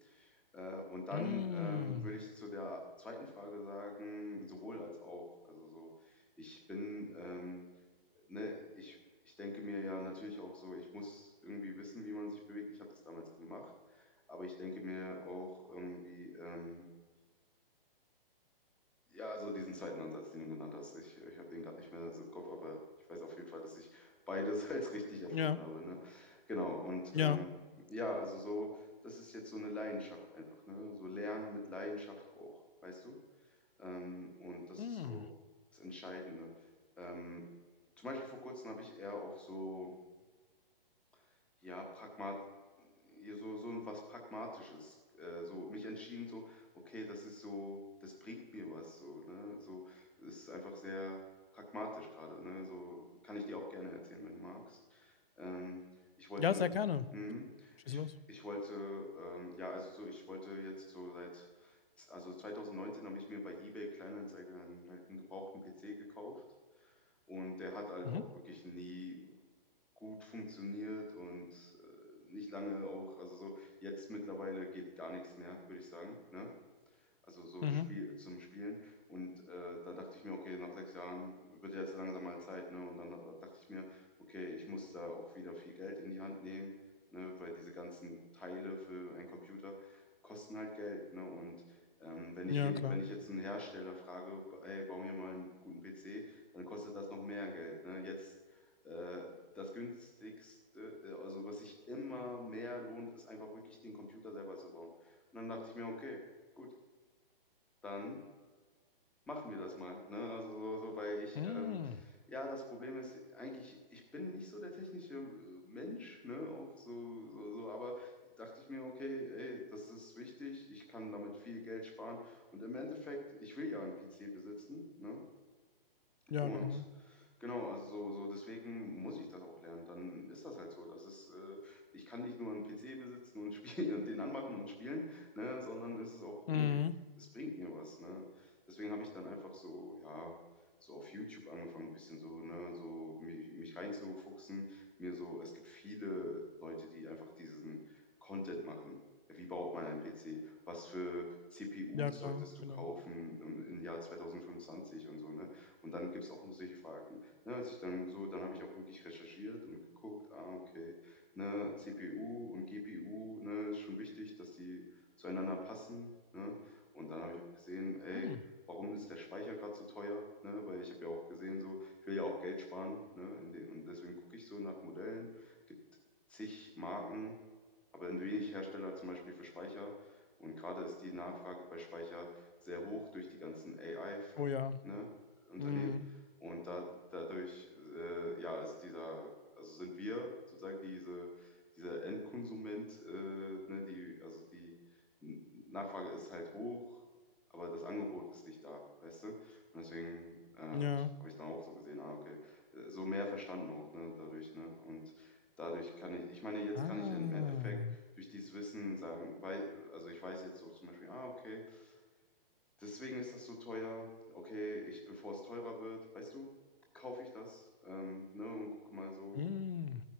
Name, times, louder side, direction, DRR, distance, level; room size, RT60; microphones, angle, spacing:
voice 1, 0.0-7.7 8.1-9.0 9.2-12.8 13.0-16.8 19.1-22.8 23.1-27.5 27.9-33.1 33.8-35.3 35.7-36.7 37.0-37.4 38.0-39.9 41.6-42.4 42.8-51.2 51.5-55.8 56.2-56.7 57.1-58.0 58.3-66.4 66.8-67.0 67.3-69.4 70.0-76.5 77.3-86.7 87.1-106.2 106.6-106.7 107.8-108.2 109.3-125.2 126.4-136.8 137.2-140.3 140.8-149.0 149.3-151.2 151.5-168.3 168.7-175.6 176.3-177.3 177.9-184.3 184.8-185.1 185.4-197.0 197.5-200.8 201.2-212.0 212.8-216.5 216.9-219.4, left 1 dB, 5° left, 1 dB, 1.0 m, -44 dB
voice 2, 1.1-2.1 25.3-25.6 27.1-27.4 34.8-35.2 56.4-57.0 57.9-58.1 68.0-68.2 77.6-77.9 92.5-93.0 111.4-112.0 126.3-126.8 136.5-136.9 151.9-152.9 168.1-168.4 184.4-184.8 185.6-186.0 200.7-201.1 206.8-207.9 219.3-220.0, left 8 dB, 80° left, 15 dB, 0.9 m, -35 dB
14.0 x 9.0 x 5.8 m, 1.4 s
hypercardioid pair, 165°, 29 cm